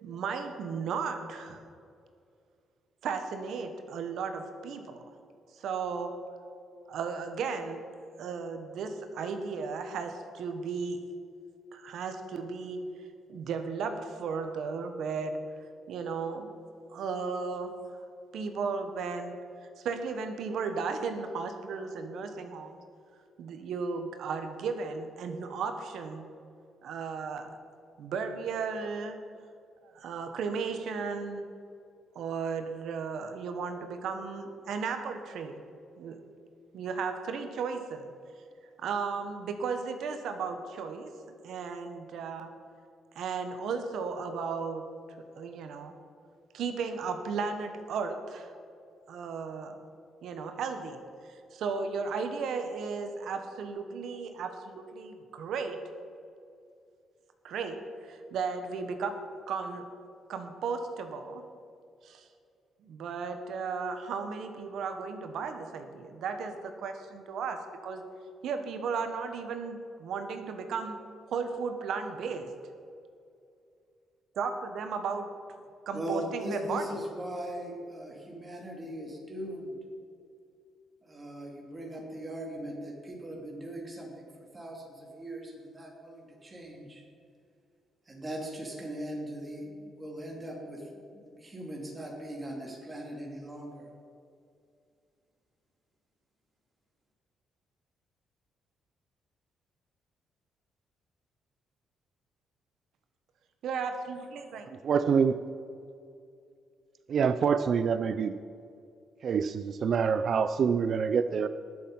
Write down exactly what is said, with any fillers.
might not fascinate a lot of people. So, uh, again, uh, this idea has to be has to be developed further, where you know uh, people, when especially when people die in hospitals and nursing homes, th- you are given an option, uh, burial, uh, cremation, or uh, you want to become an apple tree. You have three choices, um, because it is about choice, and uh, and also about uh, you know keeping our planet Earth uh, you know healthy. So your idea is absolutely absolutely great, great that we become com- compostable, but uh, how many people are going to buy this idea? That is the question to ask, because here people are not even wanting to become whole food plant based. Talk to them about Well, composting this, their this is body. why uh, humanity is doomed. Uh, you bring up the argument that people have been doing something for thousands of years and are not willing to change, and that's just going to end to the, we'll end up with humans not being on this planet any longer. You're absolutely right. Unfortunately, yeah, unfortunately, that may be the case. It's just a matter of how soon we're going to get there.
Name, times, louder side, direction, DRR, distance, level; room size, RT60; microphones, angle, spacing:
voice 1, 0.0-1.6 3.0-5.0 5.5-6.2 6.9-7.8 8.2-11.0 11.7-12.8 13.3-15.3 15.9-16.5 16.9-17.7 18.3-19.4 19.8-22.8 23.4-26.3 26.8-27.6 28.0-29.2 29.8-31.4 32.1-35.6 36.0-36.2 36.7-38.1 38.8-41.1 41.4-42.5 43.1-44.9 45.4-45.9 46.5-48.5 49.1-49.8 50.2-55.8 57.4-59.9 60.3-61.4 62.0-62.3 62.8-68.0 68.4-71.0 71.3-72.5 74.3-75.3 75.9-76.8 103.6-104.7, right 5 dB, 70° right, 7 dB, 1.3 m, -35 dB
voice 2, 75.9-79.8 81.0-87.0 88.1-93.9, equal, 20° right, 0 dB, 3.1 m, -39 dB
voice 3, 104.8-105.4 107.1-108.3 109.2-111.5, right 6 dB, 50° right, 11 dB, 0.5 m, -26 dB
20.0 x 7.3 x 5.6 m, 2.4 s
cardioid pair, 120°, 0 cm